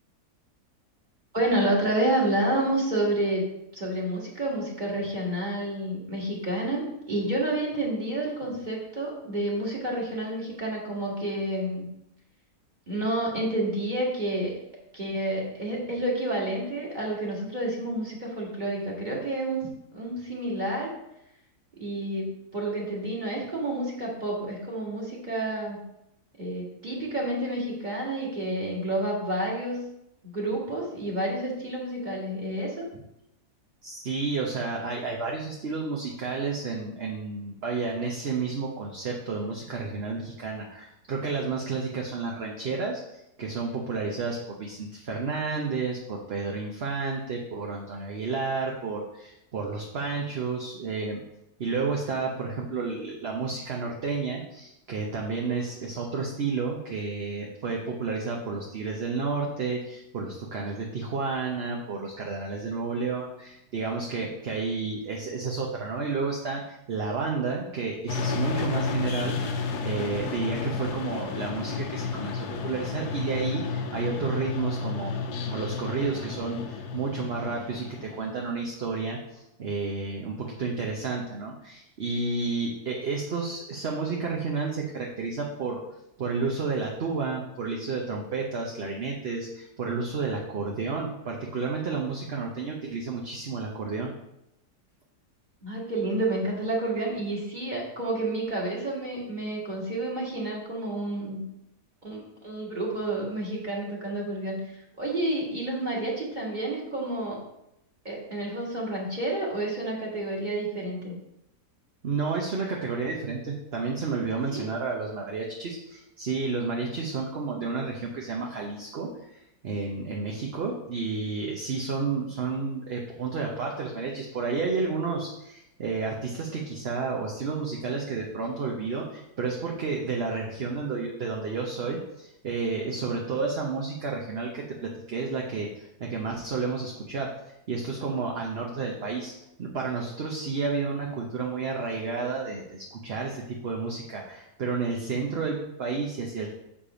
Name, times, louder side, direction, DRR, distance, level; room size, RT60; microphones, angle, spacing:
voice 1, 1.3-3.5 3.7-11.9 12.9-14.5 14.9-20.9 21.8-25.8 26.4-29.8 30.2-32.8 95.6-101.4 102.0-107.4 108.1-111.1 114.5-114.7, right 1 dB, 30° right, -3 dB, 1.8 m, -29 dB
voice 2, 33.8-51.2 51.6-66.6 66.9-75.1 75.5-85.8 86.2-94.1 112.0-137.3 137.7-139.3 139.6-146.5, right 4 dB, 45° right, -1 dB, 1.0 m, -31 dB
sound 1, 68.1-78.5, left 4 dB, 80° left, 1.3 m, -32 dB
6.8 x 5.1 x 5.0 m, 0.83 s
omnidirectional pair, 1.7 m